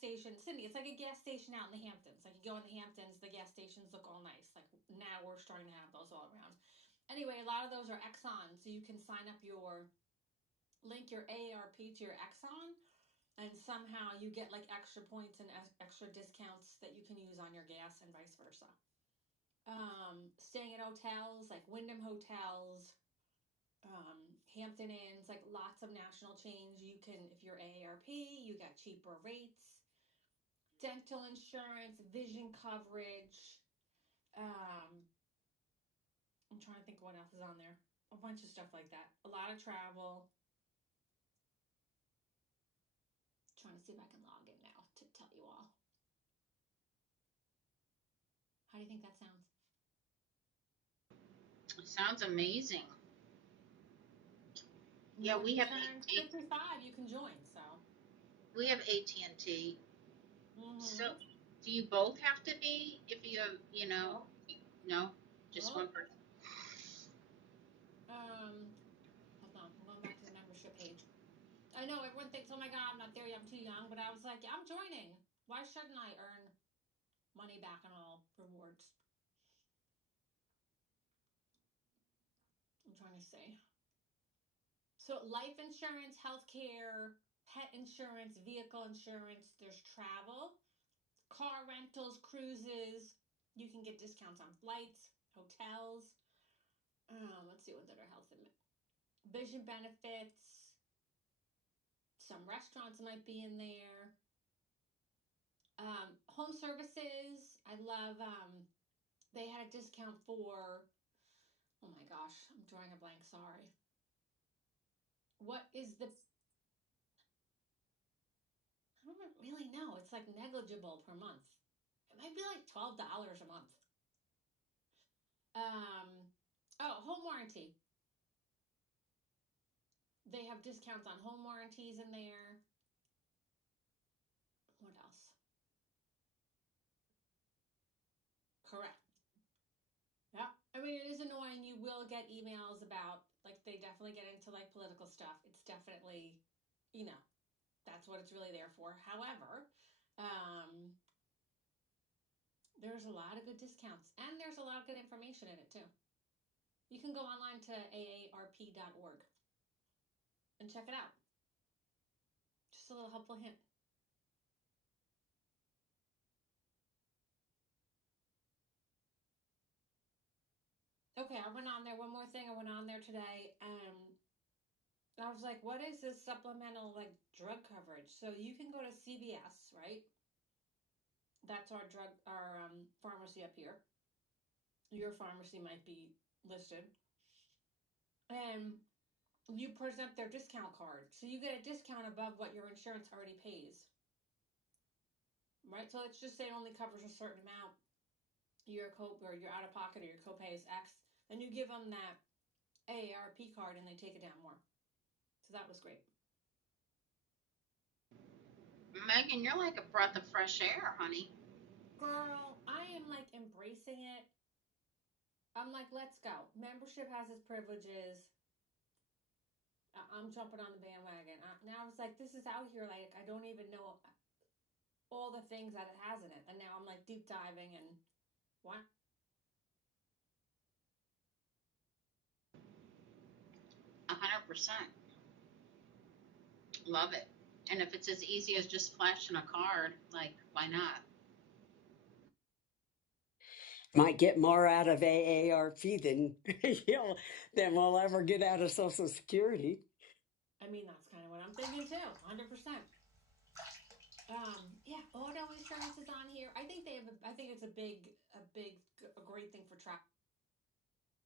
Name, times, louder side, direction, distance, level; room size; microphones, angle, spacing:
voice 1, 0.0-9.9 10.8-18.7 19.7-22.9 23.8-29.8 30.8-33.6 34.3-35.0 36.5-37.8 38.1-40.3 43.6-45.7 48.7-49.4 55.2-57.8 60.5-61.2 64.0-64.3 65.5-65.9 68.1-68.8 69.4-71.0 71.7-75.2 75.5-76.5 77.3-78.9 82.8-83.7 85.0-87.1 87.5-90.6 91.3-93.1 93.6-95.1 95.3-96.1 97.1-98.5 99.2-100.7 102.2-104.1 105.8-108.7 109.3-110.8 111.2-111.5 111.8-113.7 115.4-116.1 119.0-121.5 122.1-123.8 125.5-126.3 126.8-127.7 130.2-132.6 134.8-135.1 138.6-139.0 140.3-146.3 146.9-147.2 147.8-151.0 152.7-155.9 156.9-159.2 160.6-161.1 162.7-163.6 171.1-174.2 175.2-180.0 181.4-183.8 184.9-186.1 186.4-186.9 187.2-187.5 188.3-188.8 189.5-193.9 195.6-197.7 198.7-200.9 201.3-202.2 202.9-204.6 205.4-206.0 212.0-214.3 215.5-218.3 219.9-224.1 225.1-227.9 228.6-228.8 250.6-252.9 254.3-260.0, right 3 dB, 35° right, 1.1 m, -51 dB
voice 2, 51.7-53.1 54.1-54.7 55.2-56.2 58.5-60.2 60.5-61.1 61.6-64.1 64.7-65.2 65.5-66.0 66.3-67.4 69.4-69.6 70.0-70.1 70.8-70.9 208.2-212.0 232.5-235.3 235.7-235.8 236.2-241.1 241.6-242.0, right 9 dB, 75° right, 0.5 m, -40 dB
voice 3, 243.4-249.8, left 8 dB, 45° left, 0.4 m, -32 dB
sound 1, 251.5-256.9, equal, 15° right, 1.6 m, -56 dB
5.7 x 2.1 x 2.8 m
cardioid pair, 90°, 20 cm